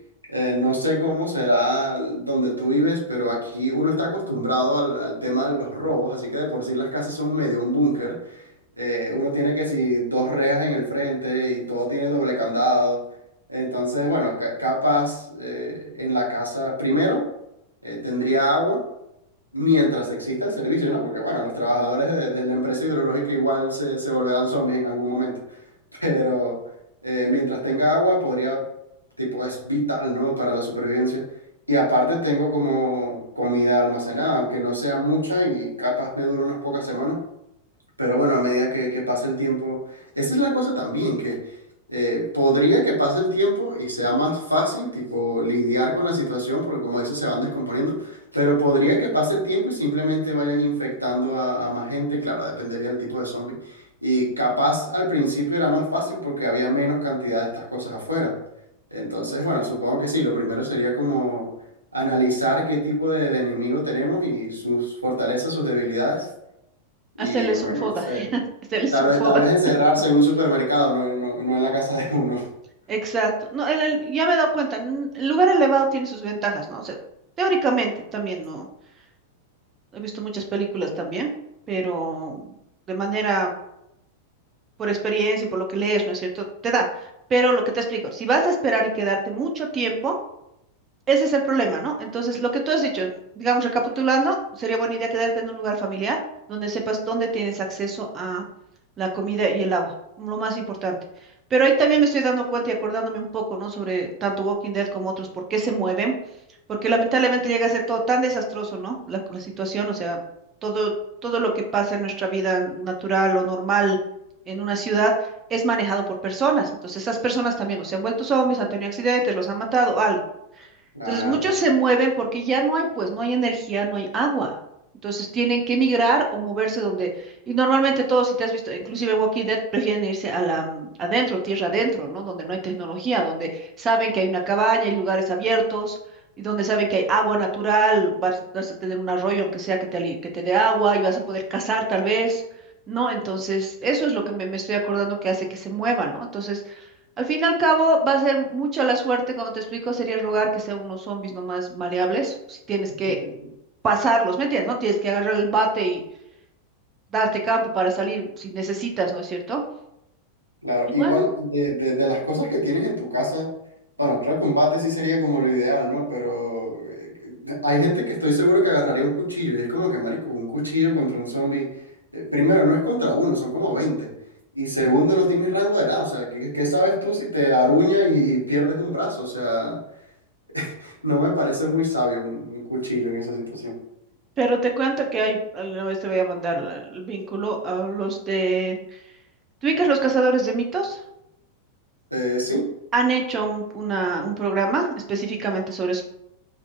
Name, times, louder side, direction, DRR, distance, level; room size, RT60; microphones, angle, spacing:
voice 1, 0.3-8.4 8.8-13.0 13.5-17.2 17.8-18.8 19.5-25.6 26.0-26.6 27.0-28.6 29.2-31.2 31.7-37.2 38.0-41.6 41.9-58.3 58.9-61.5 61.9-66.3 67.2-68.3 68.9-72.5 120.9-121.6 160.6-163.5 164.0-171.7 172.1-174.1 174.5-179.8 180.5-183.8 192.1-192.7, equal, 90° right, -2 dB, 0.6 m, -23 dB
voice 2, 67.2-68.4 68.7-69.3 72.9-77.0 77.4-78.7 79.9-81.3 81.7-82.5 82.9-83.5 84.8-86.9 87.3-90.2 91.1-93.1 93.4-96.2 96.5-98.4 99.0-101.0 101.5-106.1 106.8-110.2 110.6-110.9 111.2-114.0 114.5-115.1 115.5-120.2 121.1-124.6 125.0-135.9 136.4-142.4 142.9-146.6 147.2-153.2 153.8-156.0 157.1-159.6 161.0-161.3 184.4-188.8 189.6-191.0 192.9-196.0, right 3 dB, 25° right, 2 dB, 0.4 m, -23 dB
2.4 x 2.3 x 2.2 m, 0.82 s
figure-of-eight pair, 90°, 0 cm